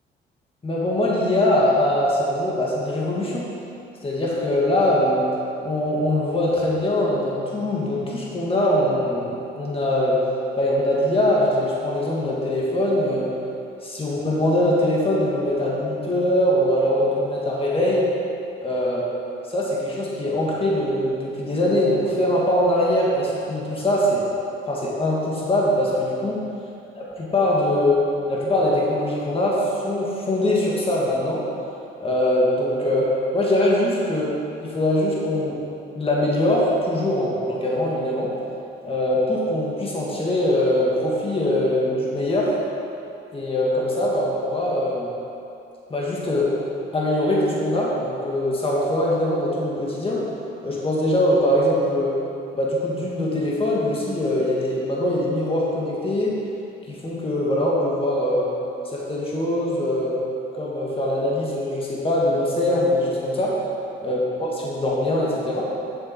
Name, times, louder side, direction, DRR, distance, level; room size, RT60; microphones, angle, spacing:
voice 1, 0.6-3.4 4.0-5.3 5.6-10.2 10.6-13.3 13.8-18.0 18.6-19.0 19.5-24.2 24.7-26.4 27.0-28.0 28.3-31.4 32.0-33.1 33.3-34.3 34.6-35.5 35.9-38.3 38.8-42.6 43.3-45.1 45.9-46.5 46.9-50.2 50.6-52.1 52.5-56.3 56.9-58.5 58.9-60.1 60.5-63.5 64.0-65.6, left 1 dB, 30° left, -5 dB, 1.9 m, -22 dB
7.1 x 6.8 x 4.8 m, 2.7 s
cardioid pair, 90°, 20 cm